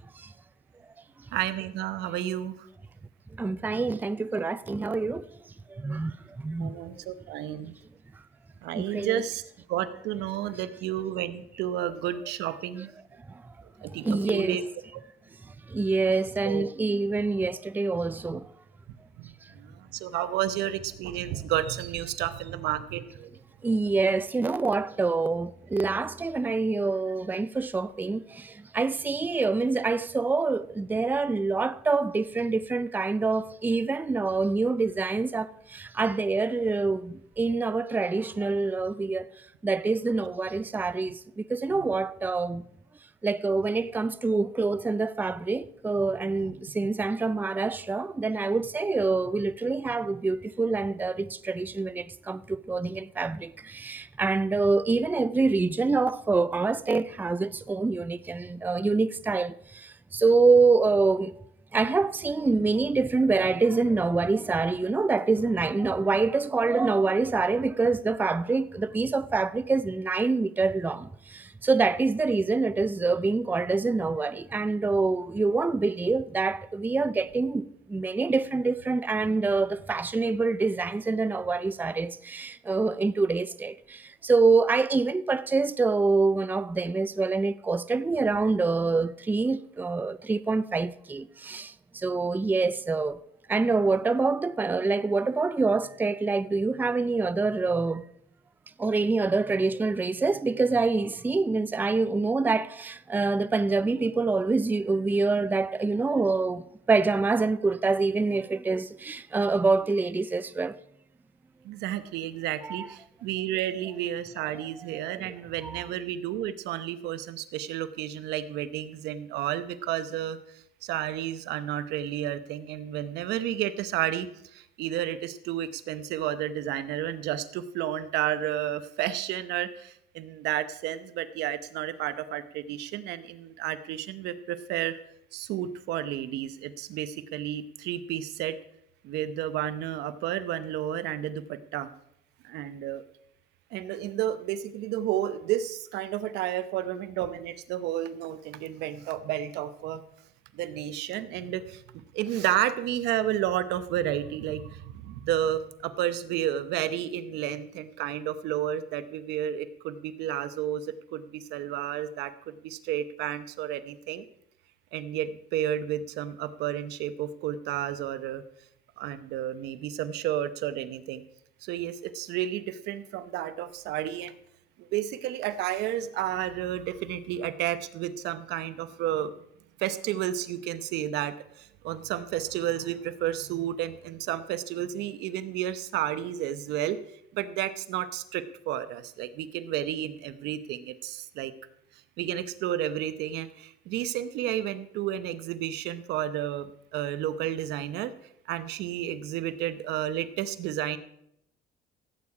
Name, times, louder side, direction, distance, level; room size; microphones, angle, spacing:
voice 1, 1.3-2.6 6.6-7.7 8.6-9.4 9.7-12.9 13.8-14.6 16.4-16.7 19.2-19.3 19.5-23.3 111.6-120.4 120.8-124.3 124.5-134.9 135.3-138.6 139.0-141.9 142.4-143.0 143.7-150.0 150.5-162.3 162.6-164.2 164.9-168.4 169.0-171.2 171.6-174.3 174.8-179.3 179.8-187.0 187.3-191.5 192.2-198.1 198.5-201.0, right 12 dB, 85° right, 0.8 m, -31 dB
voice 2, 3.4-5.2 5.7-6.2 6.4-6.8 8.7-9.2 13.3-13.4 14.0-14.6 15.7-18.5 23.6-39.3 39.6-42.6 43.2-61.3 61.7-93.2 93.5-98.0 98.8-110.7 112.6-112.9 114.6-114.7 115.2-115.3 115.6-115.8, right 4 dB, 10° right, 0.4 m, -26 dB
16.0 x 8.7 x 4.8 m
cardioid pair, 110°, 17 cm